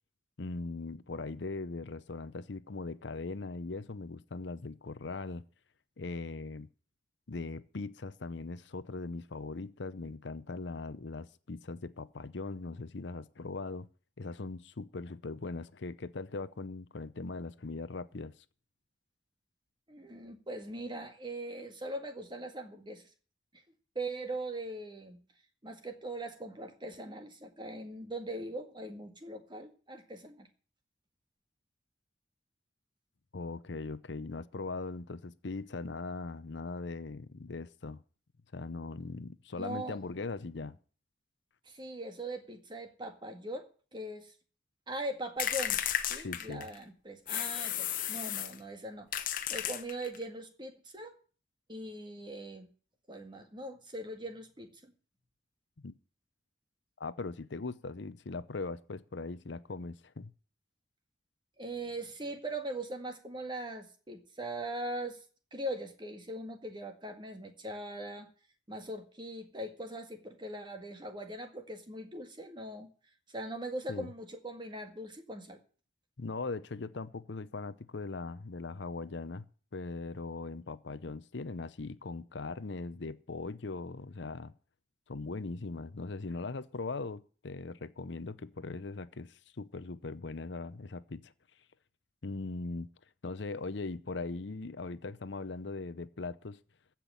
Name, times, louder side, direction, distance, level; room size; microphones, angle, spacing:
voice 1, 0.4-5.4 6.0-6.7 7.3-13.9 14.2-18.3 33.3-38.0 38.5-40.8 46.2-46.7 55.8-55.9 57.0-60.3 73.9-74.1 76.2-79.4 79.7-84.5 85.1-91.3 92.2-92.9 93.2-96.6, left 3 dB, 70° left, 0.7 m, -40 dB
voice 2, 19.9-23.0 24.0-25.2 25.6-30.5 39.6-40.0 41.7-43.7 43.9-44.3 44.9-49.1 49.5-51.1 51.7-52.7 53.1-54.9 61.6-65.2 65.5-68.3 68.7-72.9 73.3-75.6, right 1 dB, 25° right, 1.9 m, -41 dB
sound 1, 45.4-46.8 47.3-48.6 49.1-50.2, left 10 dB, 45° left, 1.1 m, -33 dB
15.5 x 6.1 x 8.8 m
head